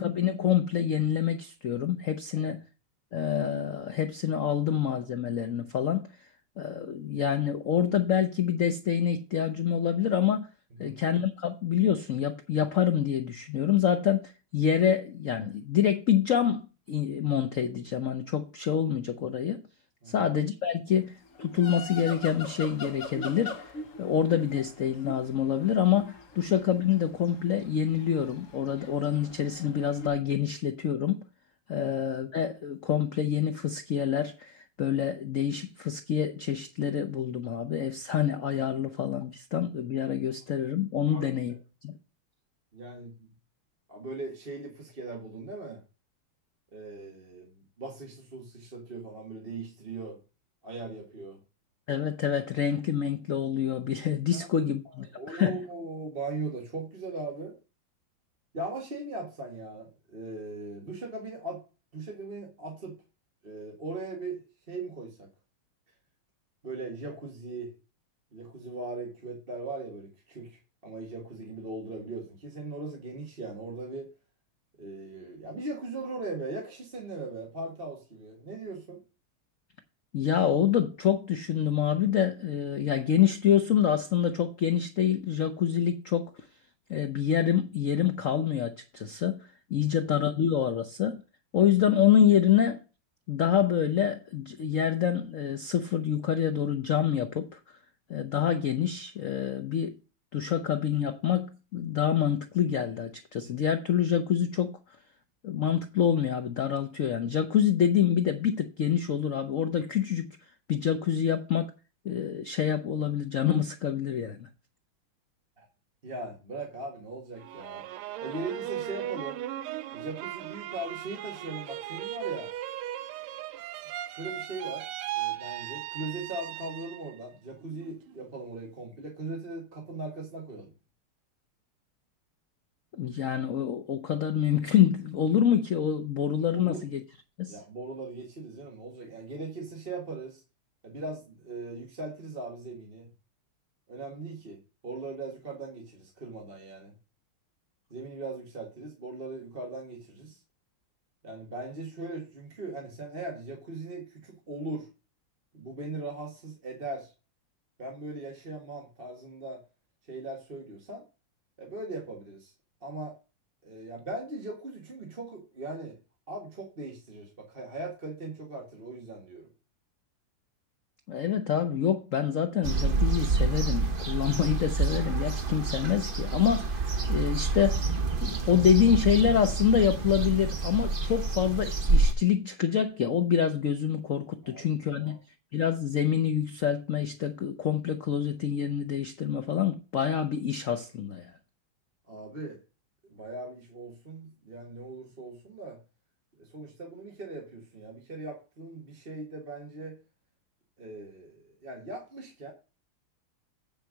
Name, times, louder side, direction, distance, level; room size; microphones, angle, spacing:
voice 1, 0.0-2.6 3.1-6.1 6.6-10.5 10.8-19.6 20.1-23.7 24.0-31.2 31.7-41.6 41.8-41.9 51.9-55.6 80.1-86.3 86.9-89.4 89.7-91.2 91.5-92.8 93.3-97.6 98.1-99.9 100.3-104.8 105.4-110.4 110.7-111.7 112.0-114.5 132.9-137.0 137.4-137.6 171.1-177.8 178.2-185.1 185.5-191.3, left 9 dB, 75° left, 0.7 m, -26 dB
sound 1, 21.2-30.1, left 3 dB, 50° left, 1.0 m, -42 dB
voice 2, 41.1-41.6 42.7-43.3 43.9-45.8 46.7-50.2 50.6-51.4 54.3-57.6 58.5-61.6 61.9-63.0 63.4-65.3 66.6-67.7 68.3-74.1 74.8-79.0 89.8-89.9 115.6-115.7 116.0-117.9 118.2-119.4 119.9-122.5 123.8-124.9 125.1-130.7 136.5-136.8 137.5-140.4 140.8-143.1 143.9-146.9 147.9-150.4 151.2-154.9 155.5-157.1 157.8-159.6 160.1-161.0 161.6-162.5 162.8-163.1 163.6-166.0 166.3-169.5 184.4-185.2 192.1-192.6 193.1-195.8 196.4-200.0 200.8-202.5, right 2 dB, 30° right, 1.7 m, -39 dB
sound 2, 117.4-127.2 127.6-128.3, right 13 dB, 85° right, 1.5 m, -37 dB
sound 3, 172.6-182.1, right 3 dB, 50° right, 0.6 m, -28 dB
8.9 x 4.6 x 6.2 m
omnidirectional pair, 2.4 m